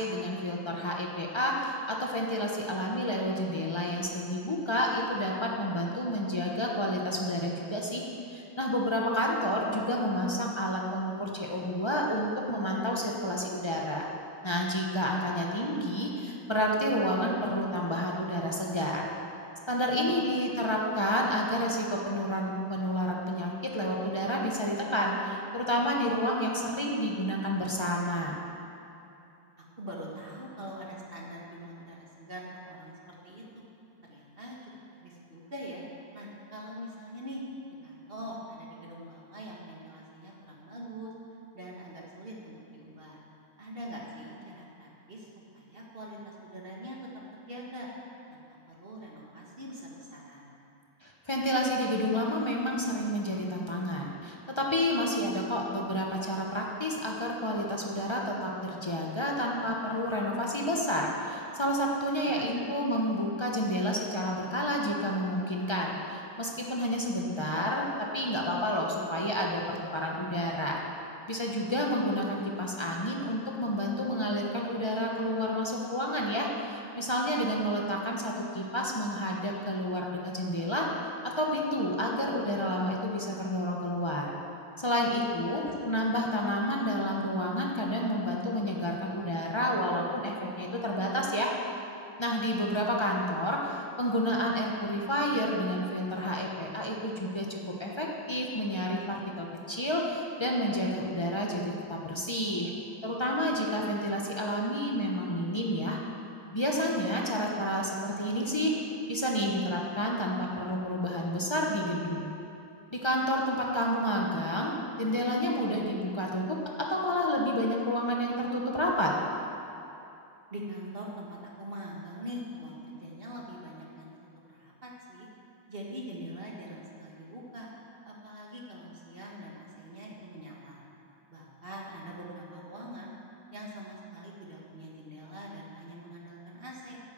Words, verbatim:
dengan filter H E P A atau ventilasi alami lewat jendela yang sering dibuka itu dapat membantu menjaga kualitas udara juga sih. Nah, beberapa kantor juga memasang alat pengukur C O dua untuk memantau sirkulasi udara. Nah, jika angkanya tinggi, berarti ruangan perlu tambahan udara segar. Standar ini diterapkan agar risiko penularan, penularan penyakit lewat udara bisa ditekan, terutama di ruang yang sering digunakan bersama. Aku baru tahu kalau ada standar minum udara segar untuk orang seperti itu. Ternyata cukup teknis juga ya. Nah, kalau misalnya nih di kantor ada di gedung lama yang ventilasinya kurang bagus dan agak sulit untuk diubah, ada nggak sih cara praktis supaya kualitas udaranya tetap terjaga tanpa perlu renovasi besar-besaran? Ventilasi di gedung lama memang sering menjadi tantangan, tetapi masih ada kok beberapa cara praktis agar kualitas udara tetap terjaga tanpa perlu renovasi besar. Salah satunya yaitu membuka jendela secara berkala jika memungkinkan. Meskipun hanya sebentar, tapi nggak apa-apa loh supaya ada pertukaran udara. Bisa juga menggunakan kipas angin untuk membantu mengalirkan udara keluar masuk ruangan ya. Misalnya dengan meletakkan satu kipas menghadap keluar dekat jendela atau pintu agar udara lama itu bisa terdorong keluar. Selain itu, menambah tanaman dalam ruangan kadang membantu menyegarkan udara walaupun efeknya itu terbatas ya. Nah, di beberapa kantor, penggunaan air purifier dengan filter H E P A itu juga cukup efektif menyaring partikel kecil dan menjaga udara jadi tetap bersih, terutama jika ventilasi alami memang minim ya. Biasanya cara-cara seperti ini sih bisa nih diterapkan tanpa perlu perubahan besar di gedung. Di kantor tempat kamu magang, jendelanya mudah dibuka tutup atau malah lebih banyak ruangan yang tertutup rapat? Di kantor tempat aku magang nih, ruang kerjanya lebih banyak yang tertutup rapat sih. Jadi jendela jarang sekali dibuka, apalagi kalau siang dan A C-nya itu menyala. Bahkan ada beberapa ruangan yang sama sekali tidak punya jendela dan hanya mengandalkan A C.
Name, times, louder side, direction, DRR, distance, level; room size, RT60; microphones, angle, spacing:
voice 1, 0.0-14.0 14.4-19.1 19.7-28.4 51.0-70.8 71.3-80.9 81.2-84.3 84.8-91.5 92.2-102.7 103.0-106.0 106.5-108.7 109.1-112.3 112.9-119.2, equal, 25° left, -2 dB, 0.6 m, -30 dB
voice 2, 20.1-20.5 29.8-33.6 34.0-34.7 35.0-35.8 36.1-37.5 37.8-41.1 41.5-43.2 43.6-47.0 47.3-47.9 48.3-50.5 62.3-62.7 85.6-85.7 107.3-107.4 120.5-124.1 124.5-125.3 125.7-127.7 128.1-130.8 131.3-133.1 133.5-137.0, equal, 30° right, -4 dB, 1.8 m, -43 dB
11.0 x 8.1 x 7.8 m, 2.7 s
omnidirectional pair, 2.3 m